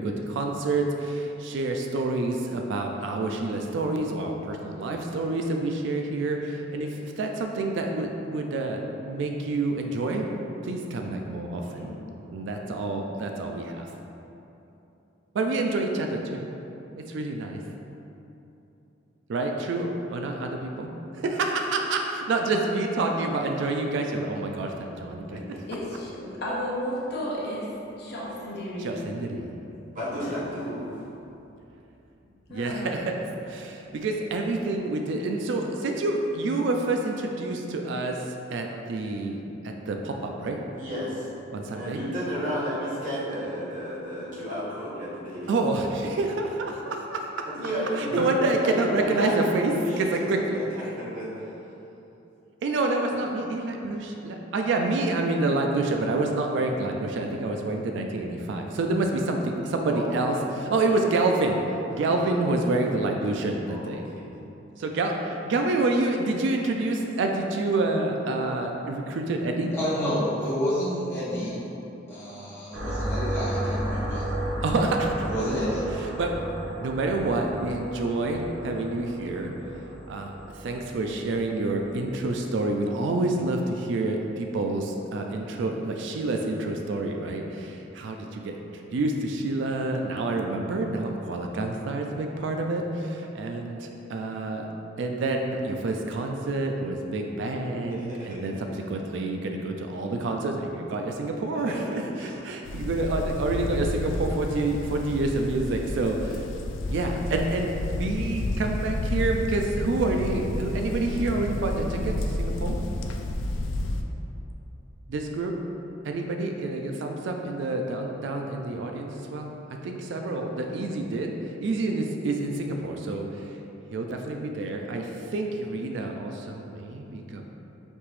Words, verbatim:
go to concerts, share stories about our Sheila stories or personal life stories that we share here. And if, if that's something that would, would uh, make you enjoy, please come back more often. And that's all, that's all we have. But we enjoy each other too. It's really nice. Right? True? Or not? Other people? Not just me talking about enjoying. You guys are, oh my gosh, that's John. It's, our motto is short sendiri. Short sendiri. Bagus lah tu. Yes. Because everything we did, and so since you you were first introduced to us at the at the pop-up, right? Yes. On Sunday. You turned around and we scanned the, the, the Q R code that day. Oh. No wonder I cannot recognize the face because I quick. Hey, no, that was not me. Light blue shirt. Ah, yeah, me. I'm in the light blue shirt, but I was not wearing light blue shirt. I think I was wearing the nineteen eighty-five. So there must be something, somebody else. Oh, it was Galvin. Galvin was wearing the light blue shirt that day. So Gal, Galvin, were you? Did you introduce? Uh, did you uh, uh, recruited Eddie? Oh uh, no, it wasn't Eddie. Uh, it was another guy. I can't remember. It wasn't Eddie. But no matter what, we enjoy having you here. Uh, thanks for sharing your intro story. We always love to hear people's uh, intro, like Sheila's intro story, right? How did you get introduced to Sheila? Now I remember. Now Kuala Kangsar is a big part of it, and uh, and then your first concert was Big Bang, and then subsequently you're gonna go to all the concerts. And you got your Singapore. You already got your Singapore forty, forty years of music. So yeah, and and we come back here because who are you? Anybody here already bought their tickets to Singapore? This group? Anybody? Uh, thumbs up in the down, down in the audience as well. I think several. That Easy did. Easy is, is in Singapore, so he'll definitely be there. I think Rena also. Maybe go.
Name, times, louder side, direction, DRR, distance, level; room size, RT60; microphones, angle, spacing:
voice 1, 0.0-10.2 10.6-11.9 12.3-13.9 15.3-16.4 16.9-17.6 19.3-25.4 28.8-29.6 32.5-33.1 33.5-38.2 38.5-40.6 41.5-42.0 45.5-47.2 48.0-49.7 50.0-50.6 52.6-61.6 61.9-64.0 64.8-69.7 74.6-75.1 75.9-76.5 76.8-79.5 80.1-88.6 88.9-94.7 95.0-98.5 98.9-106.4 106.9-112.8 115.1-115.5 116.0-119.5 119.8-121.3 121.6-123.2 123.9-127.4, right 2 dB, 70° right, 3 dB, 0.3 m, -28 dB
voice 2, 11.6-12.2 25.3-25.6 29.9-30.8 40.7-41.3 41.8-45.5 47.6-48.3 48.5-51.5 59.9-60.4 61.9-62.2 63.6-64.3 98.1-98.4 101.6-102.4 106.9-107.0, equal, 45° right, -9 dB, 1.3 m, -33 dB
voice 3, 25.7-29.1 30.1-30.6 32.5-33.1, equal, 60° left, -5 dB, 0.8 m, -33 dB
voice 4, 69.7-71.6 72.1-74.2 75.3-75.8, equal, 15° left, -12 dB, 1.4 m, -29 dB
sound 1, 72.7-82.3, right 1 dB, 85° right, 1.0 m, -33 dB
sound 2, 102.6-114.0, left 1 dB, 80° left, 0.3 m, -31 dB
5.3 x 2.8 x 3.1 m, 2.9 s
head